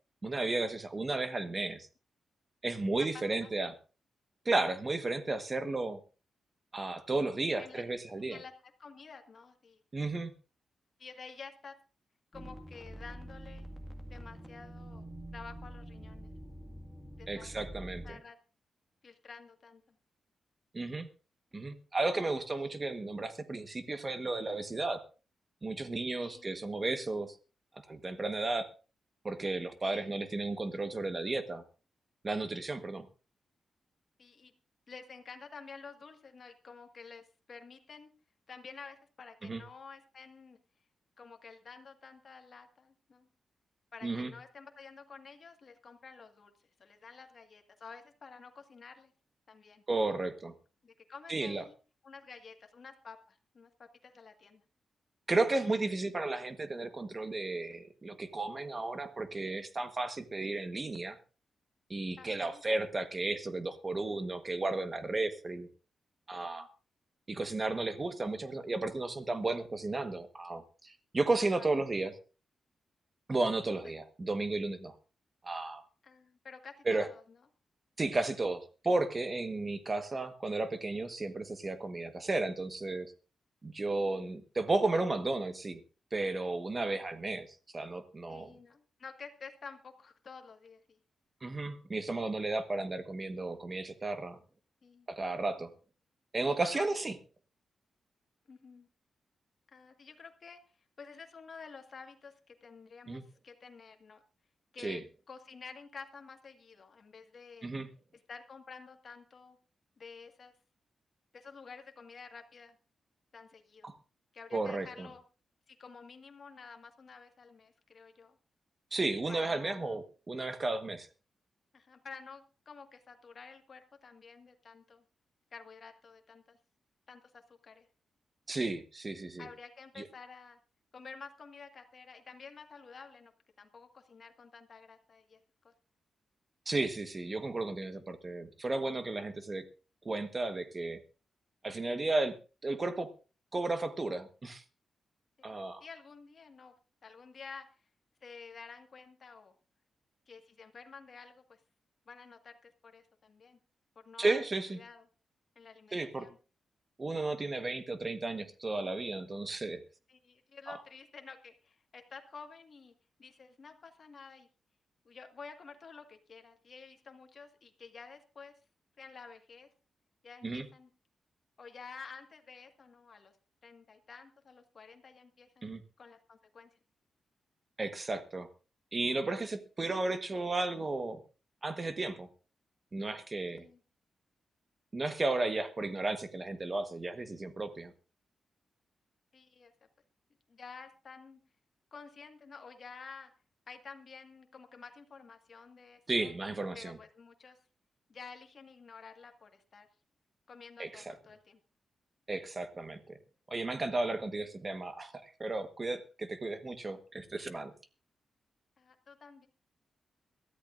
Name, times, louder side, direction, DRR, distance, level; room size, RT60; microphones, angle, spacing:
voice 1, 0.2-1.9 2.6-3.7 4.4-6.0 6.7-8.4 9.9-10.3 17.3-18.2 20.7-21.1 21.5-25.0 25.6-27.4 27.9-28.7 29.2-31.6 32.2-33.1 39.4-39.6 44.0-44.3 49.9-50.5 51.3-51.6 55.3-61.2 61.9-65.7 66.3-66.7 67.3-72.1 73.3-74.9 75.4-75.8 76.8-77.1 78.0-83.1 83.6-85.8 86.1-88.5 91.4-94.4 95.1-95.7 96.3-97.1 103.1-103.2 104.8-105.0 107.6-107.9 113.8-113.9 114.5-115.1 118.9-121.1 128.5-129.5 130.0-130.1 136.7-139.7 140.0-141.0 141.6-142.4 142.6-143.1 143.5-144.6 145.4-145.8 154.2-154.8 155.9-156.3 157.0-159.8 160.7-160.8 170.4-170.7 175.6-175.8 177.8-178.5 178.9-181.2 181.6-182.3 182.9-183.6 184.9-187.9 196.1-197.0 200.8-201.2 202.3-203.2 203.5-207.7, right 2 dB, 25° right, 9 dB, 1.3 m, -34 dB
voice 2, 3.0-3.5 7.6-7.8 8.2-9.8 11.0-11.8 12.3-13.7 14.1-15.1 15.3-16.3 17.2-17.5 18.0-18.4 19.0-20.0 22.7-22.8 26.2-26.6 29.8-30.1 34.2-34.5 34.9-38.1 38.5-40.6 41.2-43.3 43.9-46.5 46.8-49.1 49.5-49.8 50.8-51.8 52.0-54.6 62.2-62.6 66.4-66.7 71.4-71.7 73.7-73.8 76.0-77.4 84.1-84.4 88.3-91.0 94.8-95.1 96.5-96.9 98.5-98.9 99.7-100.6 101.0-104.2 104.7-107.7 108.3-109.6 110.0-110.5 111.3-112.8 113.3-113.9 114.3-115.2 115.7-118.4 119.3-120.0 121.7-125.0 125.5-126.6 127.1-127.9 129.4-130.6 130.9-133.3 133.6-135.7 145.8-146.7 147.0-147.7 148.2-149.5 150.3-151.6 152.1-153.6 154.0-155.1 155.6-156.4 160.1-162.9 163.2-164.5 165.1-168.5 169.0-169.7 170.2-170.9 171.6-173.3 173.6-175.7 176.0-176.7 183.5-183.8 189.3-189.7 190.5-191.4 191.9-193.3 193.7-196.3 196.7-197.6 198.1-199.9 200.5-201.6 208.8-209.5, left 5 dB, 45° left, 5 dB, 1.7 m, -51 dB
sound 1, 12.3-18.1, right 1 dB, ahead, 1.8 m, -46 dB
22.0 x 14.0 x 2.6 m, 0.34 s
wide cardioid pair, 160°, 0 cm